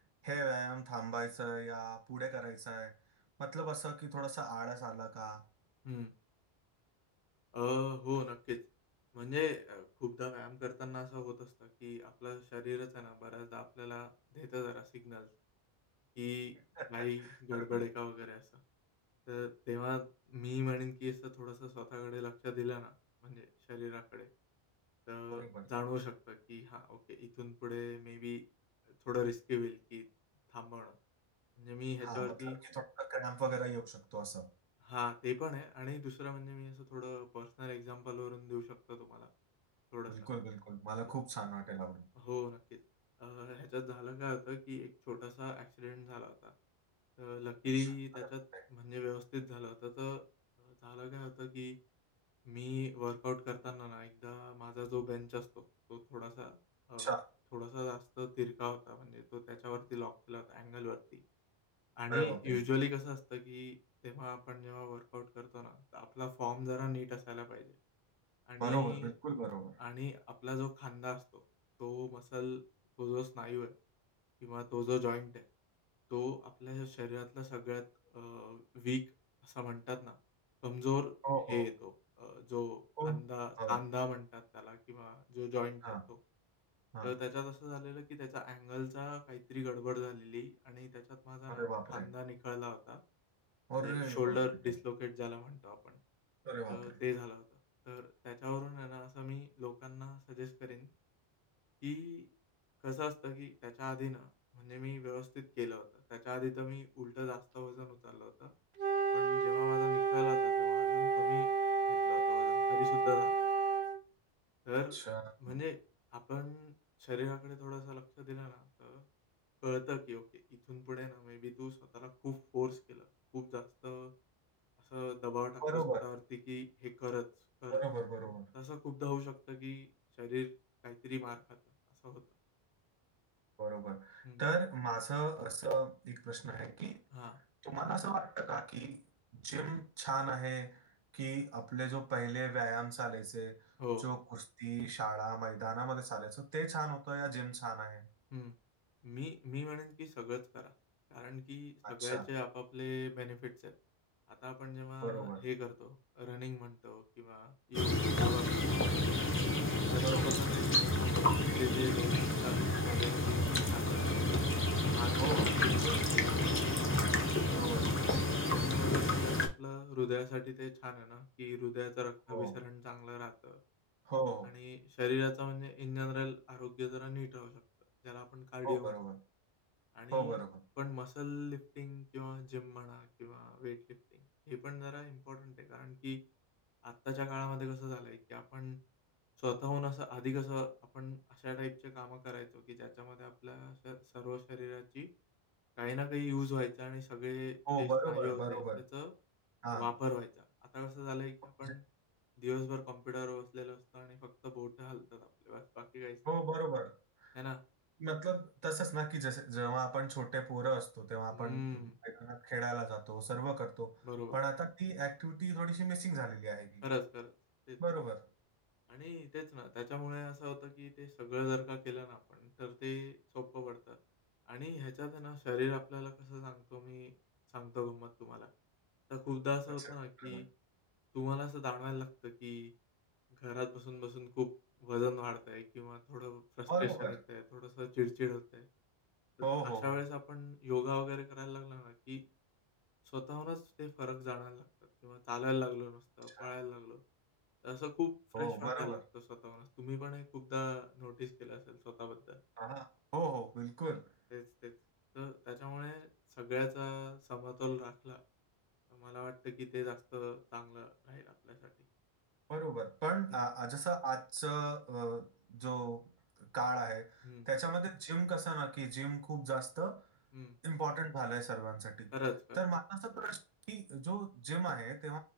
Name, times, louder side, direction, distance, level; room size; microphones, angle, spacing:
voice 1, 0.2-2.9 3.4-5.4 16.8-17.1 17.5-17.6 25.3-25.7 32.0-34.5 40.1-42.0 48.5-48.6 57.0-57.2 62.1-62.6 68.6-69.7 81.2-81.6 83.0-83.2 83.6-83.8 85.8-86.0 86.9-87.1 91.6-92.1 93.7-94.4 96.5-97.0 114.9-115.2 115.5-115.6 125.6-126.0 127.7-128.5 133.6-136.9 137.6-139.0 139.4-140.8 141.1-143.5 144.0-148.1 151.8-152.2 155.0-155.4 160.0-160.3 165.2-165.9 167.5-167.9 172.3-172.6 174.1-174.5 178.6-179.2 180.1-180.6 197.7-198.8 199.6-199.9 201.7-201.8 206.3-206.9 207.2-207.3 208.0-213.9 214.3-216.8 217.8-218.2 230.2-230.4 236.7-237.1 239.4-239.9 246.4-246.5 248.3-249.0 252.6-252.9 253.1-254.0 262.5-266.0 266.5-270.0 270.6-272.1 272.6-273.4 273.7-275.2, right 4 dB, 55° right, 0.6 m, -38 dB
voice 2, 7.5-8.6 9.1-15.3 16.2-16.5 16.9-18.4 19.3-22.9 23.2-24.3 25.1-28.4 29.1-30.1 30.5-30.9 31.6-32.6 34.8-39.3 39.9-40.1 41.1-41.2 42.2-42.8 43.2-46.5 47.2-48.4 48.7-50.2 50.6-51.8 52.4-55.5 55.9-56.6 56.9-57.1 57.5-61.2 62.0-63.8 64.0-67.7 68.5-69.1 69.8-71.2 71.8-72.6 73.0-73.7 74.4-75.4 76.1-77.8 78.1-79.1 79.4-80.2 80.6-81.1 81.5-86.2 87.0-93.0 93.8-96.0 96.7-97.4 97.9-100.9 101.8-102.3 102.8-104.3 104.5-108.5 109.1-111.5 111.9-113.4 114.7-115.0 115.4-115.8 116.1-116.7 117.0-119.0 119.6-120.2 120.7-123.1 123.3-124.1 124.9-126.2 126.5-127.3 127.6-127.8 128.5-129.9 130.2-130.5 130.8-131.4 132.0-132.2 134.2-134.4 137.1-137.4 143.8-144.1 148.3-148.5 149.0-150.7 151.1-153.7 154.4-159.1 159.9-161.1 161.5-164.2 164.9-165.2 165.4-167.2 168.0-173.6 174.4-177.6 178.0-179.0 179.9-180.4 180.8-183.8 184.5-186.2 186.8-188.8 189.4-195.1 195.8-198.6 198.9-199.1 199.7-200.4 200.7-201.8 202.4-206.2 207.3-207.6 211.3-212.0 214.0-214.4 216.8-217.3 217.7-217.8 218.9-224.0 224.5-227.1 227.5-228.5 229.1-230.5 231.1-232.7 233.4-234.5 234.8-238.7 239.6-242.2 243.1-244.6 245.0-247.0 247.6-249.0 249.4-252.4 254.3-254.7 255.1-256.1 256.4-258.2 258.9-261.7 263.3-263.4 267.2-267.5 270.3-270.5 272.1-272.6, left 6 dB, 75° left, 0.9 m, -41 dB
Wind instrument woodwind instrument, 108.8-114.0, right 5 dB, 80° right, 0.9 m, -31 dB
sound 1, 157.7-169.5, left 1 dB, 20° left, 0.4 m, -31 dB
6.0 x 2.3 x 2.6 m
omnidirectional pair, 1.0 m